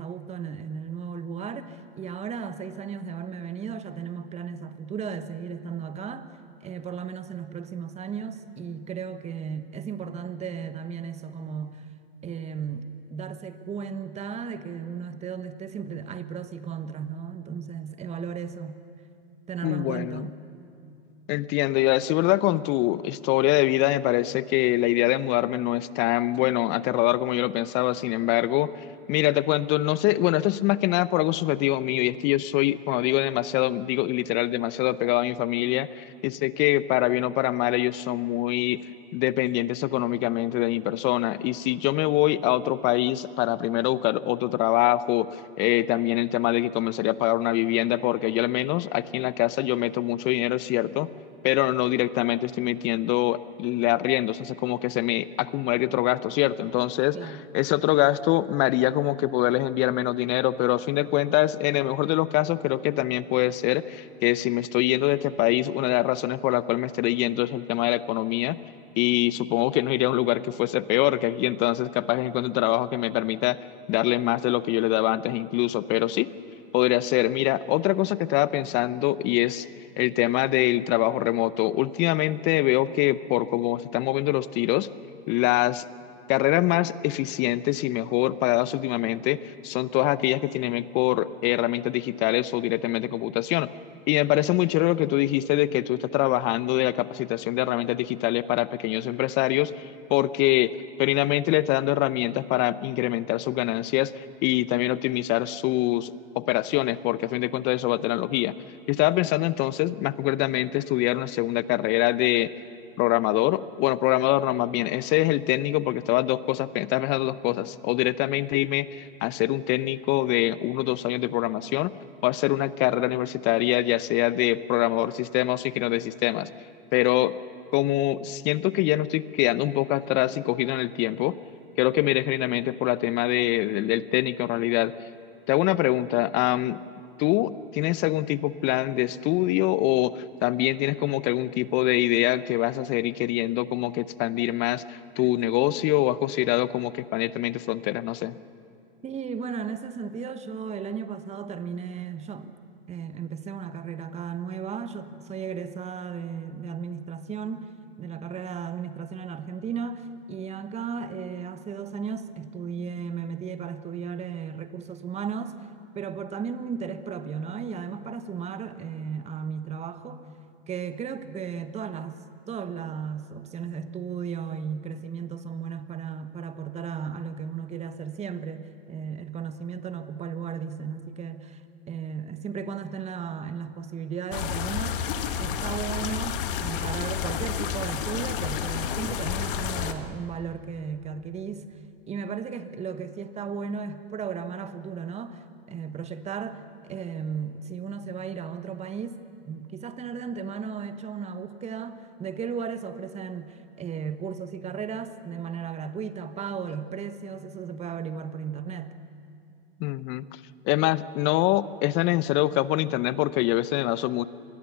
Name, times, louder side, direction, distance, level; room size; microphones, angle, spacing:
voice 1, 0.0-6.3 6.6-11.9 12.2-18.8 19.5-20.4 57.1-57.4 149.0-152.5 152.9-157.7 158.0-165.6 165.9-170.3 170.7-172.2 172.5-181.6 181.9-185.1 185.4-191.7 192.1-208.9, right 7 dB, 20° right, 1.2 m, -35 dB
voice 2, 19.6-20.3 21.3-28.7 29.1-45.3 45.6-51.1 51.4-68.6 69.0-73.6 73.9-76.3 76.7-79.6 80.0-84.9 85.3-85.8 86.3-93.7 94.1-99.7 100.1-100.7 101.0-104.1 104.4-108.5 108.9-112.5 113.0-121.9 122.2-126.5 126.9-127.4 127.7-131.4 131.8-134.9 135.5-136.8 137.2-148.4 209.8-210.3 210.7-214.3, left 17 dB, 35° left, 0.6 m, -24 dB
sound 1, 184.3-189.9, left 8 dB, 60° left, 1.5 m, -30 dB
25.5 x 20.5 x 6.9 m
hypercardioid pair, 105°, 30 cm